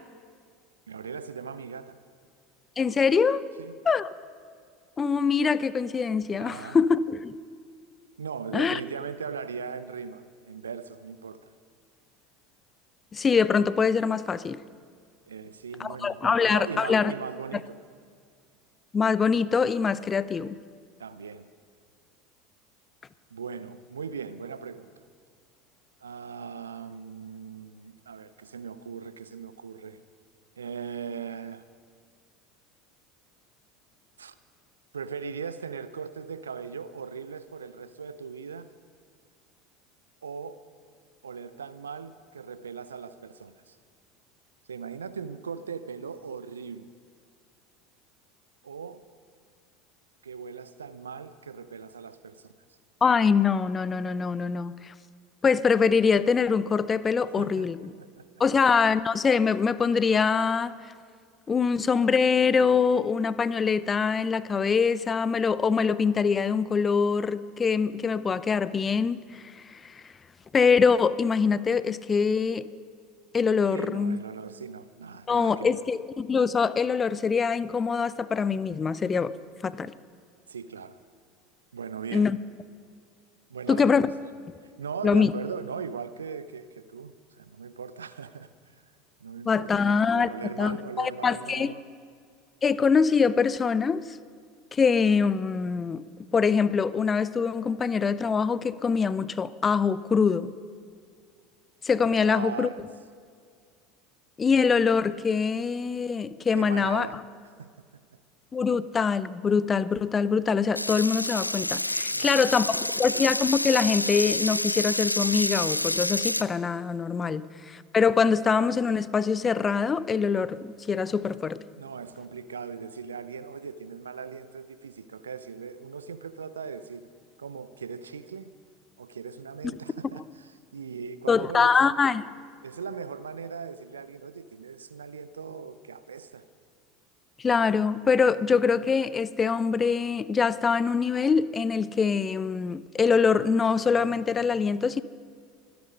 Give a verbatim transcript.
Gabriela se llama amiga. ¿En serio? Sí. Oh, mira qué coincidencia. No, definitivamente hablaría en rima, en verso, no importa. Sí, de pronto puede ser más fácil. Eh, sí, no, Hablar, hablar, hablar más bonito más bonito y más creativo. también. Bueno, muy bien, buena pregunta. Ah, a ver, ¿qué se me ocurre? ¿Qué se me ocurre? Eh, ¿preferirías tener cortes de cabello horribles por el resto de tu vida o oler tan mal que repelas a las personas? O sea, imagínate un corte de pelo horrible o que huelas tan mal que repelas a las personas. Ay, no, no, no, no, no, no, no. Pues preferiría tener un corte de pelo horrible. O sea, no sé, me, me pondría un sombrero, una pañoleta en la cabeza, me lo, o me lo pintaría de un color que, que me pueda quedar bien. Pero imagínate, es que el olor, No, el olor sí, no, nada, nada no, que es ver. que incluso el olor sería incómodo hasta para mí misma, sería fatal. Sí, claro. Bueno, No. bien. ¿Tú Bueno, qué prefieres? pues, no, Lo de mismo. acuerdo, no, igual que, que, que tú, o sea, no me importa. No me importa Fatal, oler fatal. mal porque Además no. que he conocido personas que, mm, por ejemplo, una vez tuve un compañero de trabajo que comía mucho ajo crudo. Se comía el ajo crudo Rayos. y el olor que, que emanaba, Emanaba. brutal, brutal, brutal, brutal. O sea, todo el mundo se da cuenta. Claro, tampoco hacía como que la gente no quisiera ser su amiga o cosas así, para nada normal. Pero cuando estábamos en un espacio cerrado, el olor sí era súper fuerte. No, es complicado y decirle a alguien, oye, tienes mal aliento, es difícil. Toca decirle, uno siempre trata de decir, como, ¿quieres chicle o quieres una menta? Y cuando uno, Total. esa es la mejor manera de decirle a alguien, oye, tienes un aliento que apesta. Claro, pero yo creo que este hombre ya estaba en un nivel en el que mm, el olor no solamente era el aliento, sino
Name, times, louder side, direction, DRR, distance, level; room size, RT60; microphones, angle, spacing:
voice 1, 0.9-2.0 3.6-3.7 6.4-6.8 8.2-11.5 15.3-17.8 21.0-21.5 23.3-24.9 26.0-30.0 30.6-31.6 34.2-34.3 34.9-38.7 40.2-40.6 41.2-43.8 44.7-46.9 48.6-49.0 50.2-52.5 57.2-57.7 58.0-58.3 73.7-75.8 80.5-81.0 81.7-82.3 83.5-84.1 84.8-88.5 89.2-89.9 90.1-91.8 102.1-102.8 106.5-107.2 107.6-107.7 112.1-112.5 121.8-127.1 127.4-128.5 129.0-132.0 132.6-136.4, right 6 dB, 80° right, 14 dB, 0.6 m, -39 dB
voice 2, 2.8-3.4 3.9-4.0 5.0-7.4 8.5-8.8 13.1-14.6 15.8-17.1 18.9-20.6 53.0-54.9 55.4-57.9 58.4-60.7 61.5-70.0 70.5-72.7 73.3-74.2 75.3-79.3 79.6-79.9 82.1-82.4 83.7-84.1 85.0-85.3 89.5-90.3 90.6-91.7 92.6-94.0 94.7-96.0 96.3-100.5 101.8-102.7 104.4-107.1 108.5-121.6 131.3-132.2 137.4-145.0, left 5 dB, 25° left, 17 dB, 0.5 m, -24 dB
sound 1, 110.8-116.4, left 1 dB, 90° left, 0.4 m, -28 dB
24.5 x 10.5 x 5.4 m, 2.1 s
figure-of-eight pair, 75°, 0 cm